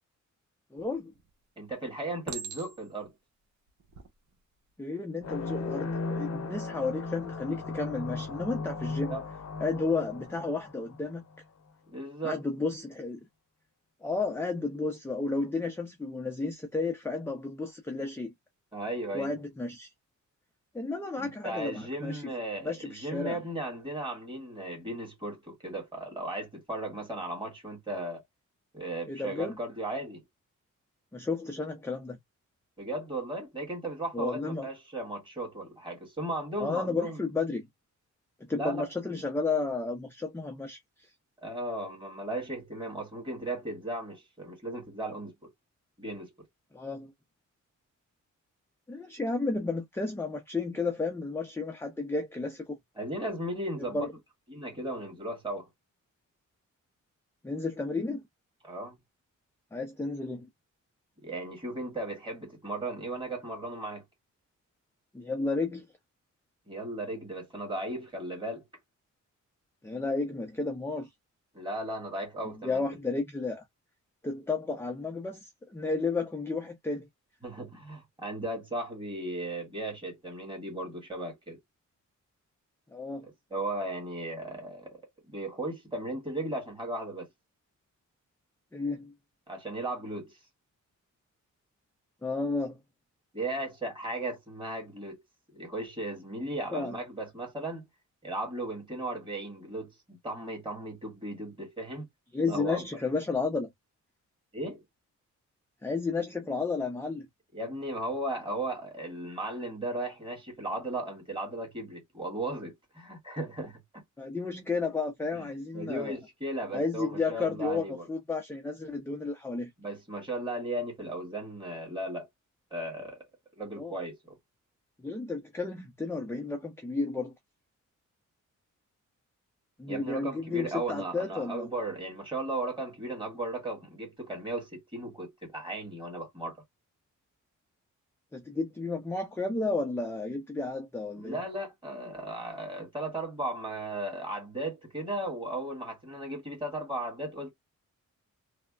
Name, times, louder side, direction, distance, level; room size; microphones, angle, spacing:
voice 1, 0.7-1.1 4.8-9.2 9.6-11.2 12.2-13.2 14.0-18.3 19.1-19.9 20.7-22.2 22.6-23.4 29.1-29.6 31.1-32.2 34.1-34.7 36.6-37.7 38.5-41.1 46.7-47.1 48.9-52.8 53.9-54.1 57.4-58.2 59.7-60.5 65.1-65.9 69.8-71.1 72.6-73.6 74.2-77.1 82.9-83.3 88.7-89.1 92.2-92.8 96.7-97.0 102.3-103.7 105.8-107.3 114.2-116.2 116.7-119.7 123.8-123.9 125.0-127.3 129.8-131.7 138.3-141.4, left 3 dB, 10° left, 0.5 m, -32 dB
Chink clink, 0.8-1.3 2.3-3.1 3.8-4.1, right 7 dB, 65° right, 0.9 m, -41 dB
voice 2, 1.6-3.1 9.1-9.2 11.9-12.4 18.7-19.3 21.2-28.2 28.7-30.2 32.8-37.2 38.5-38.8 41.4-45.5 46.0-46.3 53.0-54.1 54.5-55.7 58.6-59.0 61.2-64.0 66.7-68.6 71.5-72.8 77.4-81.6 83.2-85.0 85.3-87.3 89.5-90.4 93.3-95.2 95.5-97.8 98.2-102.1 102.4-103.0 104.5-104.8 107.5-114.0 115.4-115.5 115.7-118.1 119.8-122.3 122.7-123.2 123.6-124.4 129.9-136.6 141.2-147.5, right 1 dB, 15° right, 1.6 m, -36 dB
sound 1, 5.2-11.4, left 3 dB, 60° left, 0.7 m, -36 dB
3.3 x 2.1 x 2.3 m
wide cardioid pair, 120°, 31 cm